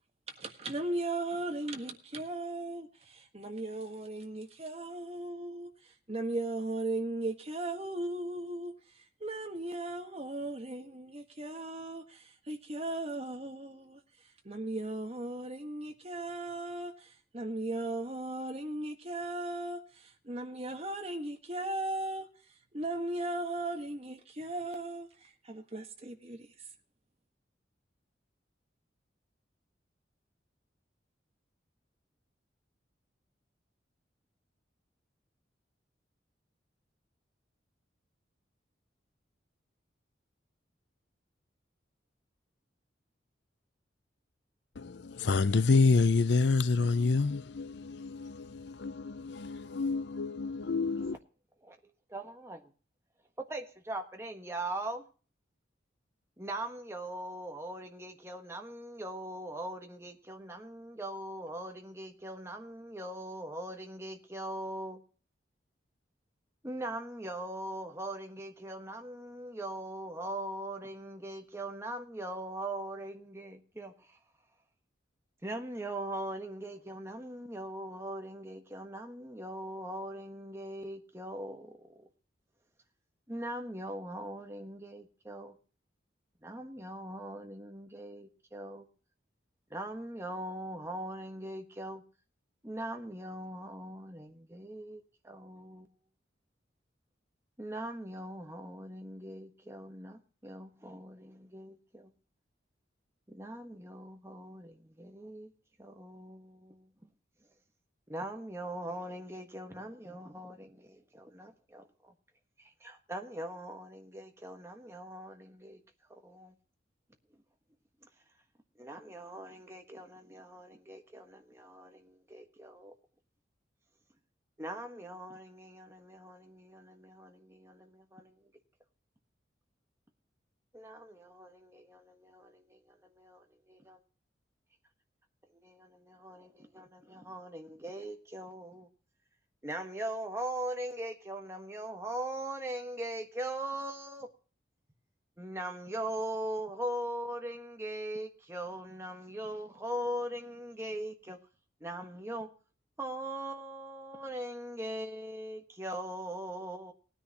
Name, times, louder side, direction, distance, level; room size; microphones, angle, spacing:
voice 1, 0.4-8.7 9.2-14.0 14.4-22.3 22.7-25.1 25.4-26.5, right 2 dB, 35° right, 1.5 m, -37 dB
voice 2, 44.8-51.2, left 4 dB, 65° left, 0.5 m, -28 dB
voice 3, 51.6-52.7 53.4-55.0 56.4-65.0 66.6-74.2 75.4-82.1 83.3-85.6 86.4-88.9 89.7-92.0 92.6-95.9 97.6-102.1 103.3-105.5 105.8-106.9 108.1-112.1 112.6-115.8 116.1-116.6 118.8-122.9 124.6-128.5 130.7-134.0 135.5-138.9 139.6-144.3 145.4-151.4 151.8-152.5 153.0-156.9, right 1 dB, 15° right, 1.4 m, -41 dB
19.0 x 9.9 x 2.9 m
head